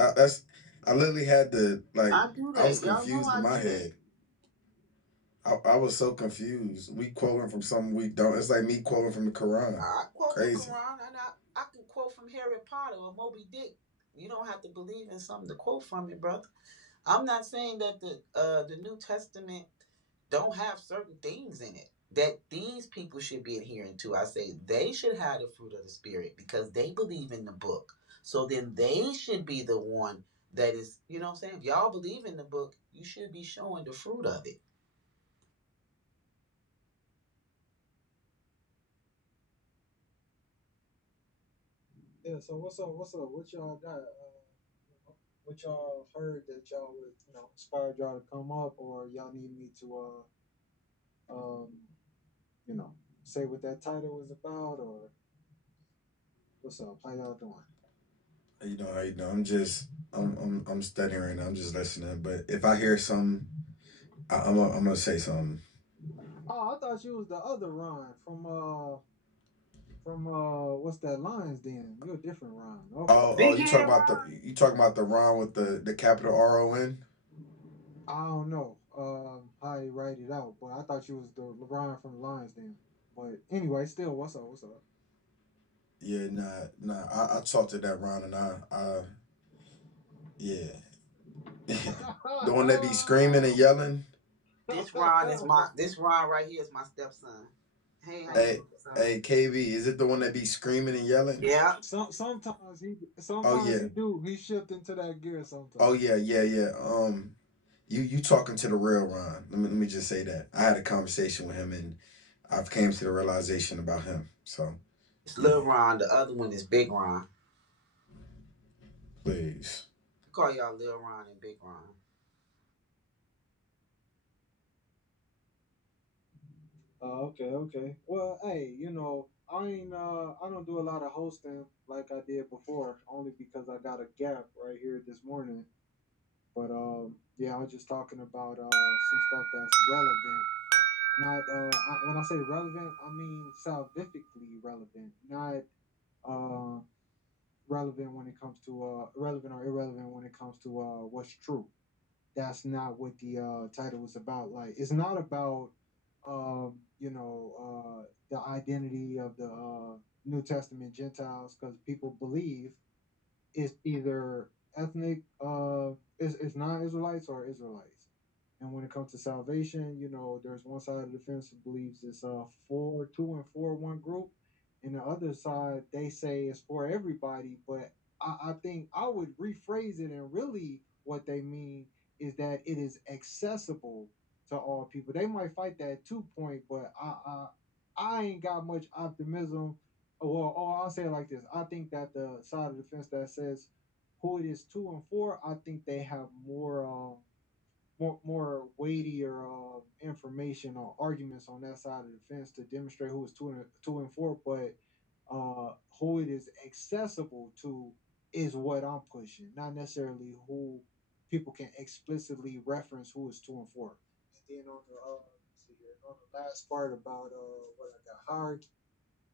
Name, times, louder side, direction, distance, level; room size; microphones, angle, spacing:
voice 1, 0.0-0.3 0.9-2.2 2.6-3.9 5.4-9.9 10.4-10.6 58.6-59.8 60.1-63.4 64.3-65.6 73.1-74.2 74.4-77.0 86.0-89.1 90.4-90.8 91.7-91.9 92.4-94.0 98.3-98.6 98.9-101.4 103.4-103.9 105.8-107.3 107.9-111.9 112.5-114.7 115.4-115.5 119.2-119.8, left 3 dB, 60° left, 1.2 m, -27 dB
voice 2, 2.1-3.8 9.8-10.3 10.6-11.3 11.5-13.7 14.2-16.4 17.1-19.6 20.3-21.8 22.1-27.8 28.2-30.2 30.5-32.7 32.9-34.5 73.3-74.2 94.7-97.5 98.0-98.4 98.9-99.1 101.4-101.8 115.3-117.2 120.3-121.9, right 2 dB, 50° right, 1.1 m, -31 dB
voice 3, 42.2-44.4 45.5-50.2 51.3-51.9 52.7-53.0 53.3-55.1 56.6-57.6 60.2-60.5 63.5-63.6 64.0-64.2 66.0-69.0 70.1-73.3 73.5-73.6 77.3-82.8 83.2-84.8 89.5-90.8 91.2-93.6 94.7-95.7 98.2-98.6 101.8-105.9 127.0-135.6 136.6-140.4 141.2-144.1 144.4-145.6 146.2-146.8 147.7-151.6 152.4-155.7 156.2-160.0 160.2-162.7 163.5-164.5 164.7-167.9 168.6-174.3 174.8-177.9 178.2-180.8 181.1-181.9 182.2-184.1 184.5-187.5 188.0-189.7 190.2-193.6 194.2-197.2 198.0-204.7 205.3-207.9 208.3-210.8 211.3-213.9 214.5-215.4 215.8-218.7, left 3 dB, 30° left, 0.4 m, -38 dB
Alarm, 138.7-143.5, right 10 dB, 80° right, 0.5 m, -29 dB
4.3 x 2.5 x 2.3 m
head